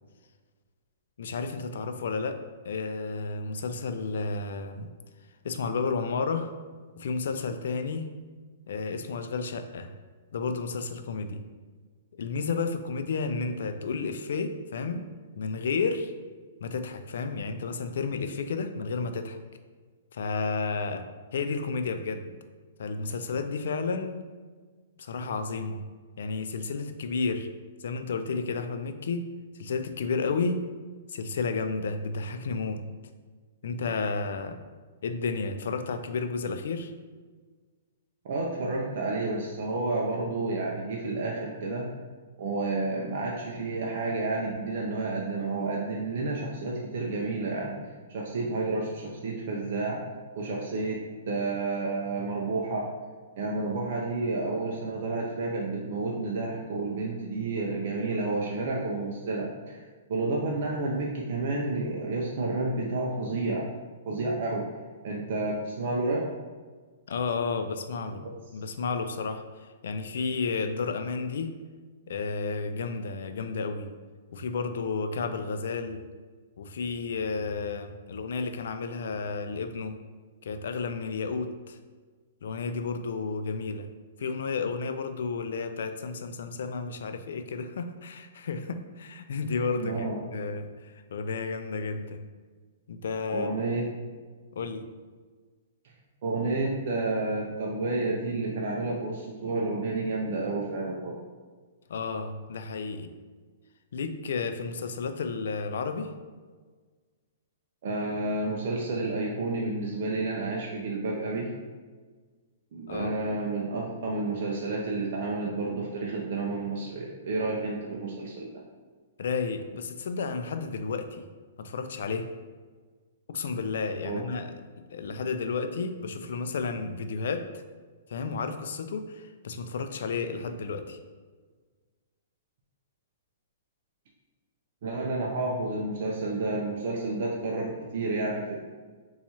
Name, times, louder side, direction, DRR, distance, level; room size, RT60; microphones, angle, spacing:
voice 1, 1.2-4.9 5.4-6.5 7.0-8.1 8.7-9.9 10.3-11.4 12.2-15.1 15.4-16.1 16.6-19.4 20.1-21.1 21.3-22.3 22.8-24.2 25.0-25.8 26.2-27.5 27.8-29.3 29.6-30.6 31.1-32.8 33.6-34.6 35.0-36.9 67.1-68.3 68.5-71.5 72.1-73.9 74.3-76.0 76.6-80.0 80.4-81.8 82.4-83.9 84.2-92.2 92.9-93.5 94.5-94.9 101.9-103.1 103.9-106.1 112.9-113.1 119.2-121.2 121.6-122.3 123.3-124.5 124.9-127.5 128.1-131.0, left 4 dB, 70° left, 8 dB, 0.3 m, -32 dB
voice 2, 38.2-41.9 42.4-47.8 48.1-50.1 50.4-52.9 53.4-59.8 60.1-63.7 64.1-64.7 65.0-66.2 68.2-68.3 89.8-90.2 93.3-93.8 96.2-101.2 107.8-111.5 112.7-118.5 124.0-124.2 134.8-138.6, right 2 dB, 55° right, -2 dB, 0.4 m, -30 dB
4.1 x 2.3 x 2.9 m, 1.5 s
hypercardioid pair, 160°, 0 cm